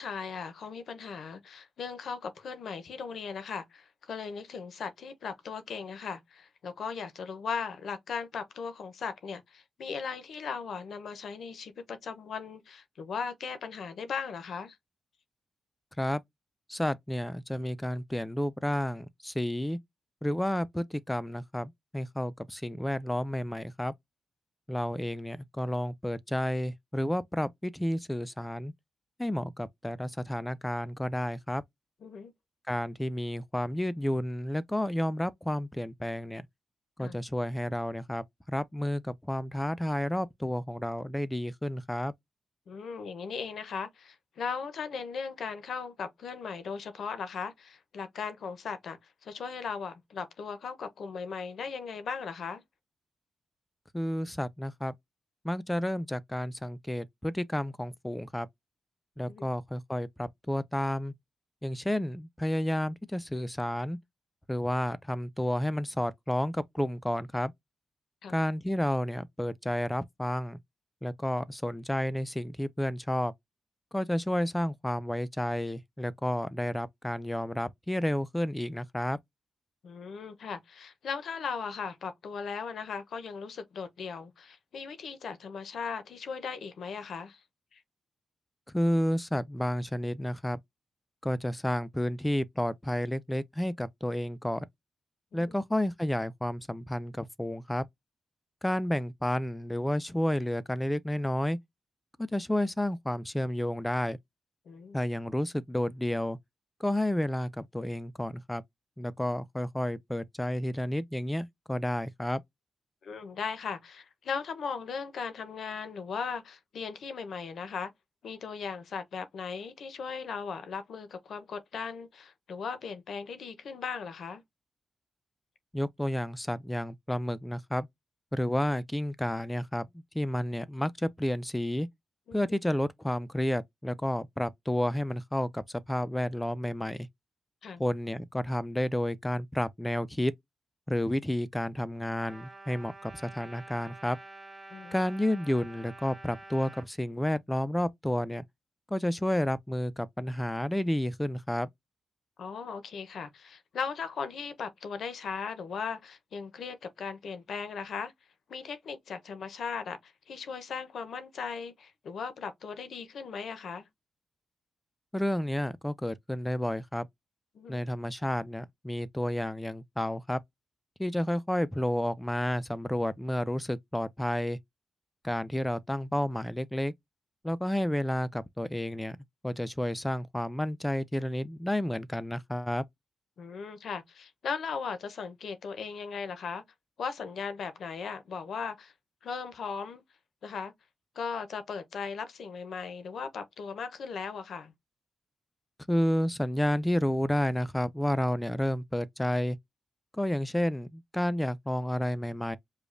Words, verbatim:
ชายอ่ะเขามีปัญหาเรื่องเข้ากับเพื่อนใหม่ที่โรงเรียนนะคะก็เลยนึกถึงสัตว์ที่ปรับตัวเก่งอะค่ะแล้วก็อยากจะรู้ว่าหลักการปรับตัวของสัตว์เนี่ยมีอะไรที่เราอ่ะนำมาใช้ในชีวิตประจำวันหรือว่าแก้ปัญหาได้บ้างเหรอคะครับสัตว์เนี่ยจะมีการเปลี่ยนรูปร่างสีหรือว่าพฤติกรรมนะครับให้เข้ากับสิ่งแวดล้อมใหม่ๆครับเราเองเนี่ยก็ลองเปิดใจหรือว่าปรับวิธีสื่อสารให้เหมาะกับแต่ละสถานการณ์ก็ได้ครับอือฮึการที่มีความยืดหยุ่นและก็ยอมรับความเปลี่ยนแปลงเนี่ยก็จะค่ะช่วยให้เราเนี่ยครับรับมือกับความท้าทายรอบตัวของเราได้ดีขึ้นครับ อืมอย่างนี้นี่เองนะคะแล้วถ้าเน้นเรื่องการเข้ากับเพื่อนใหม่โดยเฉพาะล่ะคะหลักการของสัตว์อ่ะจะช่วยให้เราอ่ะปรับตัวเข้ากับกลุ่มใหม่ๆได้ยังไงบ้างเหรอคะคือสัตว์นะครับมักจะเริ่มจากการสังเกตพฤติกรรมของฝูงครับแล้วก็อืมค่อยๆปรับตัวตามอย่างเช่นพยายามที่จะสื่อสารหรือว่าทำตัวให้มันสอดคล้องกับกลุ่มก่อนครับกาค่ะ รที่เราเนี่ยเปิดใจรับฟังแล้วก็สนใจในสิ่งที่เพื่อนชอบก็จะช่วยสร้างความไว้ใจแล้วก็ได้รับการยอมรับที่เร็วขึ้นอีกนะครับ อืมค่ะแล้วถ้าเราอะค่ะปรับตัวแล้วอะนะคะก็ยังรู้สึกโดดเดี่ยวมีวิธีจากธรรมชาติที่ช่วยได้อีกไหมอะคะคือสัตว์บางชนิดนะครับก็จะสร้างพื้นที่ปลอดภัยเล็กๆให้กับตัวเองก่อนอืมแล้วก็ค่อยขยายความสัมพันธ์กับฝูงครับการแบ่งปันหรือว่าช่วยเหลือกันเล็กๆน้อยๆก็จะช่วยสร้างความเชื่อมโยงได้อืมถ้ายังรู้สึกโดดเดี่ยวก็ให้เวลากับตัวเองก่อนครับแล้วก็ค่อยๆเปิดใจทีละนิดอย่างเงี้ยก็ได้ครับ อืมได้ค่ะแล้วถ้ามองเรื่องการทำงานหรือว่าเรียนที่ใหม่ๆอะนะคะมีตัวอย่างสัตว์แบบไหนที่ช่วยเราอะรับมือกับความกดดันหรือว่าเปลี่ยนแปลงได้ดีขึ้นบ้างเหรอคะยกตัวอย่างสัตว์อย่างปลาหมึกนะครับหรือว่ากิ้งก่าเนี่ยครับที่มันเนี่ยมักจะเปลี่ยนสีเพื่ออืมที่จะลดความเครียดแล้วก็ปรับตัวให้มันเข้ากับสภาพแวดล้อมใหม่ๆคนค่ะเนี่ยก็ทำได้โดยการปรับแนวคิดหรือวิธีการทำงานให้เหมาะกับสถานการณ์ครับอืม การยืดหยุ่นแล้วก็ปรับตัวกับสิ่งแวดล้อมรอบตัวเนี่ยก็จะช่วยรับมือกับปัญหาได้ดีขึ้นครับ อ๋อโอเคค่ะแล้วถ้าคนที่ปรับตัวได้ช้าหรือว่ายังเครียดกับการเปลี่ยนแปลงนะคะมีเทคนิคจากธรรมชาติอะที่ช่วยสร้างความมั่นใจหรือว่าปรับตัวได้ดีขึ้นไหมอะคะเรื่องเนี้ยก็เกิดขึ้นได้บ่อยครับอือฮึในธรรมชาติเนี่ยมีตัวอย่างอย่างเต่าครับที่จะค่อยๆโผล่ออกมาสำรวจเมื่อรู้สึกปลอดภัยการที่เราตั้งเป้าหมายเล็กๆแล้วก็ให้เวลากับตัวเองเนี่ยก็จะช่วยสร้างความมั่นใจทีละนิดได้เหมือนกันนะครับ อืมค่ะแล้วเราอะจะสังเกตตัวเองยังไงล่ะคะว่าสัญญาณแบบไหนอะบอกว่าเริ่มพร้อมนะคะก็จะเปิดใจรับสิ่งใหม่ๆหรือว่าปรับตัวมากขึ้นแล้วอะค่ะคือสัญญาณที่รู้ได้นะครับว่าเราเนี่ยเริ่มเปิดใจก็อย่างเช่นการอยากลองอะไรใหม่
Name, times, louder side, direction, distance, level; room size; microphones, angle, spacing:
voice 1, 0.0-14.8 32.0-32.3 37.0-37.2 42.7-52.6 59.3-59.5 68.2-68.3 79.8-87.4 87.7-87.8 95.3-95.5 104.7-105.0 113.0-117.9 118.2-124.4 132.3-132.5 137.6-137.8 144.7-145.0 152.4-158.1 158.5-163.9 167.5-167.8 183.4-186.6 187.0-188.9 189.2-190.0 190.4-190.7 191.1-194.7, left 5 dB, 80° left, 0.8 m, -38 dB
voice 2, 16.7-19.8 20.2-23.9 24.7-28.7 29.2-31.6 32.7-36.4 37.0-42.1 53.9-54.9 55.4-58.5 59.2-61.1 61.6-64.0 64.5-67.5 68.3-70.6 71.0-73.3 73.9-79.2 88.7-90.6 91.2-94.7 95.3-97.9 98.6-101.6 102.2-104.2 104.9-106.4 106.8-108.6 109.0-112.4 125.7-127.9 128.3-131.9 132.3-135.6 135.9-137.1 137.8-140.3 140.9-144.2 144.9-148.4 148.9-151.7 165.1-167.1 167.7-170.4 171.0-174.6 175.2-176.9 177.4-179.2 179.4-182.9 195.9-199.6 200.1-202.6, left 1 dB, 10° left, 0.4 m, -31 dB
Trumpet, 142.2-146.9, right 2 dB, 20° right, 1.6 m, -48 dB
5.1 x 2.3 x 2.5 m
wide cardioid pair, 105°, 0 cm